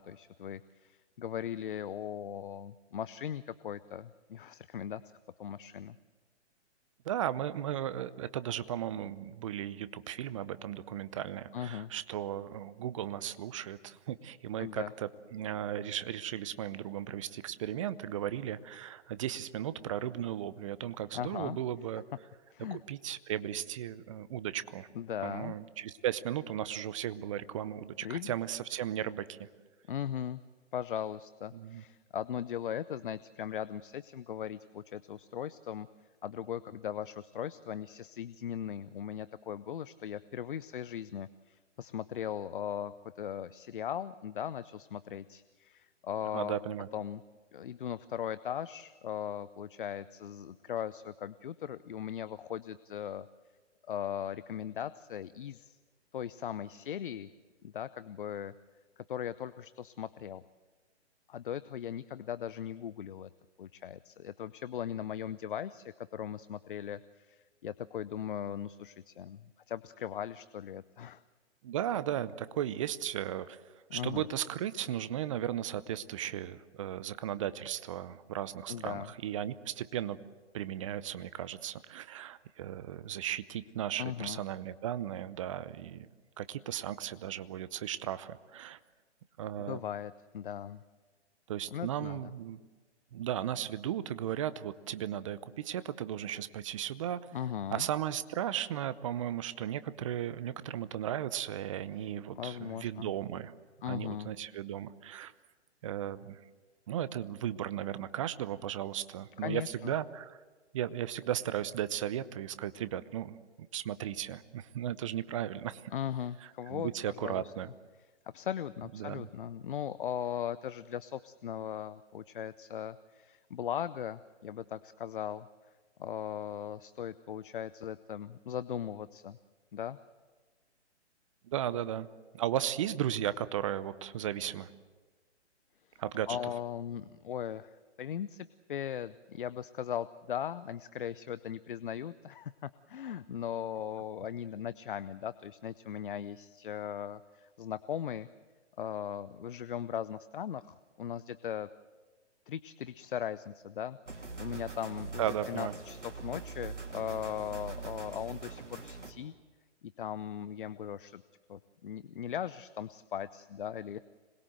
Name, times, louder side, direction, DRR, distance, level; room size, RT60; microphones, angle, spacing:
voice 1, 0.0-5.0 5.4-6.0 11.5-11.9 14.6-14.9 21.1-21.6 22.5-22.8 24.9-25.5 28.0-28.3 29.9-30.4 30.7-35.9 36.2-46.6 46.9-47.2 47.5-53.3 53.9-55.8 56.1-57.3 57.6-58.5 59.1-60.4 61.3-63.3 63.6-71.2 73.9-74.3 78.7-79.1 84.0-84.4 89.7-90.8 91.7-92.3 97.3-97.9 102.4-103.1 103.8-104.3 109.4-109.9 115.9-117.5 118.3-125.5 126.0-129.4 129.7-130.0 135.9-148.3 148.8-151.7 152.5-159.3 160.0-161.2 161.5-164.0, left 9 dB, 50° left, 16 dB, 0.7 m, -38 dB
voice 2, 7.0-22.0 22.7-24.9 25.2-29.5 31.5-31.8 46.3-46.9 71.6-73.6 73.9-80.2 80.5-86.1 86.4-88.8 89.4-89.8 91.5-92.6 93.1-97.2 97.7-103.5 103.9-105.3 105.8-106.4 106.9-110.4 110.7-115.8 116.7-117.7 118.9-119.3 131.4-132.1 132.3-134.7 136.0-136.4 155.2-155.7, right 11 dB, 30° right, 15 dB, 0.7 m, -36 dB
sound 1, 154.1-159.1, right 4 dB, 90° right, 3.3 m, -43 dB
26.5 x 20.5 x 7.8 m, 1.3 s
figure-of-eight pair, 140°, 35 cm